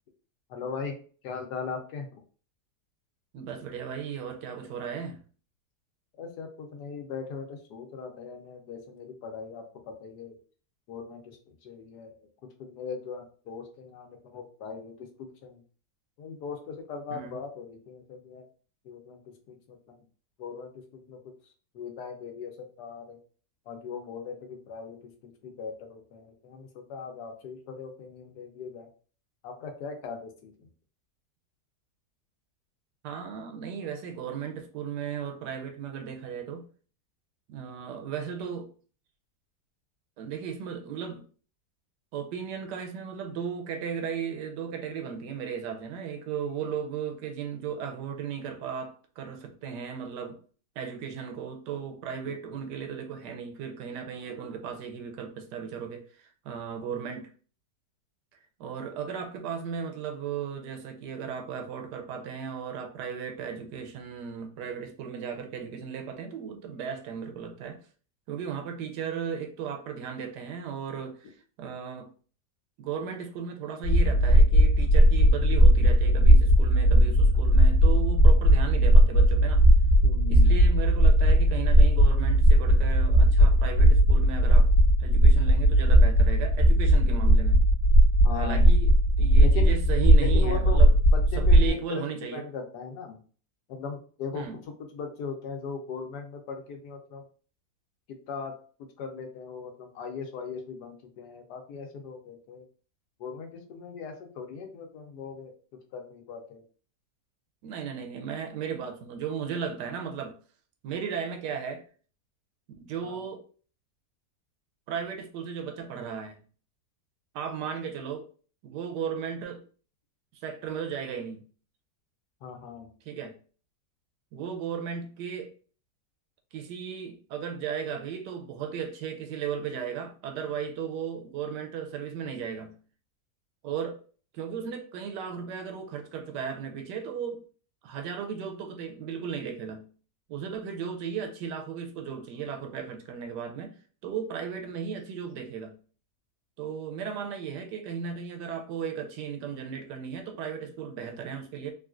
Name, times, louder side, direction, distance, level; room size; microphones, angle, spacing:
voice 1, 0.5-1.0 1.2-2.1 6.2-10.4 10.9-12.2 12.6-15.6 16.2-18.4 18.8-19.2 19.5-20.0 20.4-21.2 21.7-23.2 23.7-28.9 29.4-30.7 52.2-52.7 80.0-80.6 88.2-88.7 89.4-89.7 90.2-90.8 91.1-92.0 92.3-93.2 93.7-94.6 94.9-97.3 98.3-98.6 99.0-102.7 103.2-105.5 105.9-106.6 113.0-113.2 122.4-122.9, left 5 dB, 75° left, 1.2 m, -39 dB
voice 2, 3.3-5.2 17.1-17.4 33.0-36.7 37.5-38.7 40.2-41.2 42.1-50.4 50.8-56.1 56.4-57.3 58.6-67.8 68.3-72.1 72.8-79.6 80.3-84.7 85.0-87.7 88.3-90.9 91.4-92.5 94.3-94.6 107.6-110.4 110.8-111.9 112.8-113.4 114.9-116.4 117.3-118.3 118.6-119.6 120.3-121.4 123.0-123.4 124.3-125.5 126.5-132.8 133.6-134.0 134.3-137.4 137.8-139.9 140.3-145.8 146.6-151.7, right 7 dB, 90° right, 1.2 m, -36 dB
sound 1, 73.8-91.7, equal, 50° left, 0.6 m, -18 dB
3.7 x 2.4 x 2.4 m
omnidirectional pair, 1.8 m